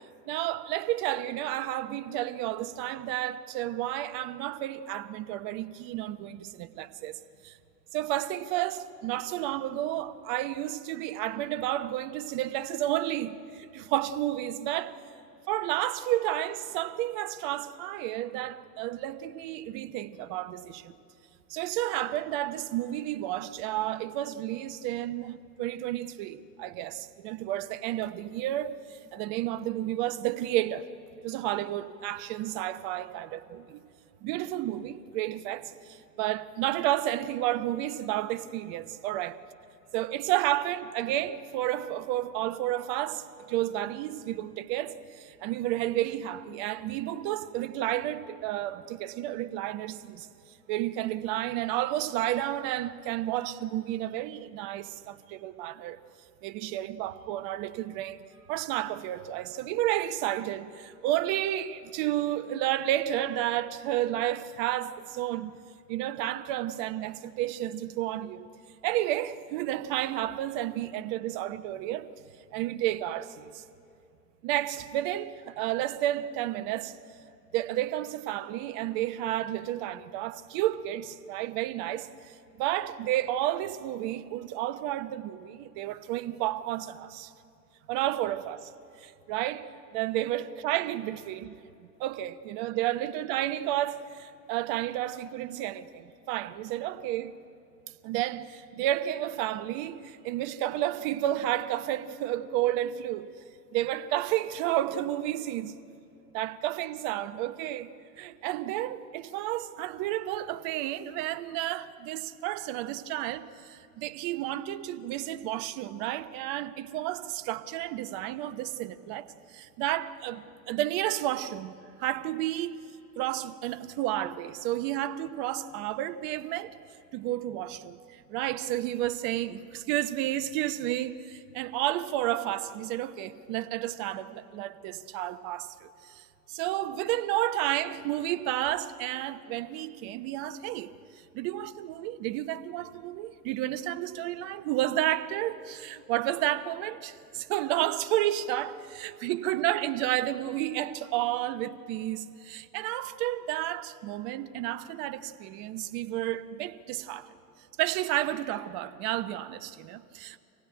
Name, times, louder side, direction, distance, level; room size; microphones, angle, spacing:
voice 1, 0.3-7.6 7.9-14.9 15.5-20.9 21.5-30.9 31.2-33.8 34.2-39.4 39.9-50.3 50.7-56.0 56.4-65.6 65.9-68.5 68.8-72.1 72.5-73.6 74.4-76.9 77.5-87.3 87.9-88.7 89.0-91.6 92.0-97.4 98.0-103.3 103.7-105.8 106.3-121.7 122.0-122.8 123.2-126.7 127.1-140.9 141.3-157.3 157.8-160.4, right 14 dB, 35° right, 1.0 m, -31 dB
25.0 x 16.5 x 9.9 m
hypercardioid pair, 115°, 50 cm